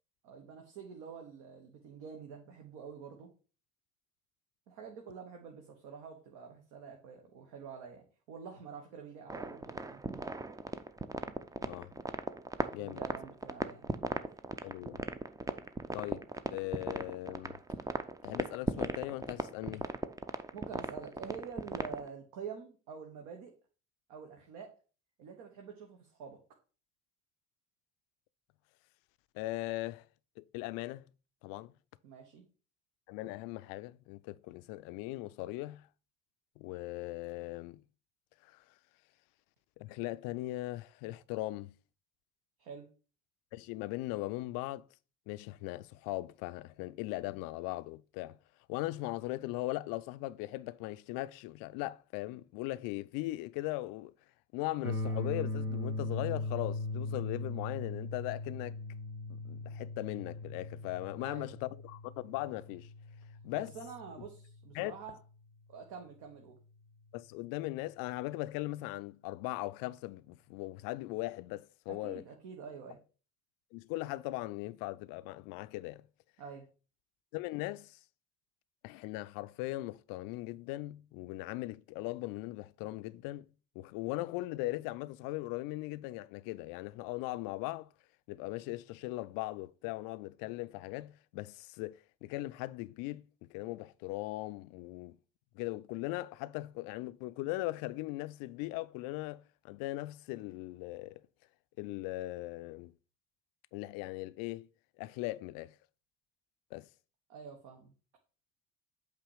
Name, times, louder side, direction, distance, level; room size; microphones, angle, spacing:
voice 1, 0.2-3.3 4.7-10.0 12.8-13.9 20.5-23.5 24.1-24.8 25.2-26.4 32.0-32.4 42.6-42.9 61.2-61.5 63.5-65.2 65.7-66.6 71.9-73.0 76.4-76.7 107.3-107.9, right 6 dB, 60° right, 1.1 m, -47 dB
sound 1, 9.3-22.1, right 3 dB, 10° right, 0.4 m, -37 dB
voice 2, 12.7-13.0 14.6-15.0 15.9-16.2 16.5-17.6 18.2-19.9 29.3-30.1 30.4-31.1 31.4-31.7 33.1-35.9 36.6-37.8 38.4-38.6 39.8-41.8 43.5-44.9 45.3-48.4 48.7-54.1 54.5-58.8 59.3-62.9 63.4-63.7 64.7-65.0 67.1-72.2 73.7-76.0 77.3-78.0 78.8-83.5 83.8-87.9 88.3-93.2 93.5-95.2 95.5-101.2 101.8-102.9 103.7-104.7 105.0-105.7 106.7-106.9, left 18 dB, 50° left, 0.4 m, -39 dB
sound 2, 54.8-64.8, left 2 dB, 90° right, 0.8 m, -39 dB
8.2 x 3.0 x 4.8 m
figure-of-eight pair, 50°, 44 cm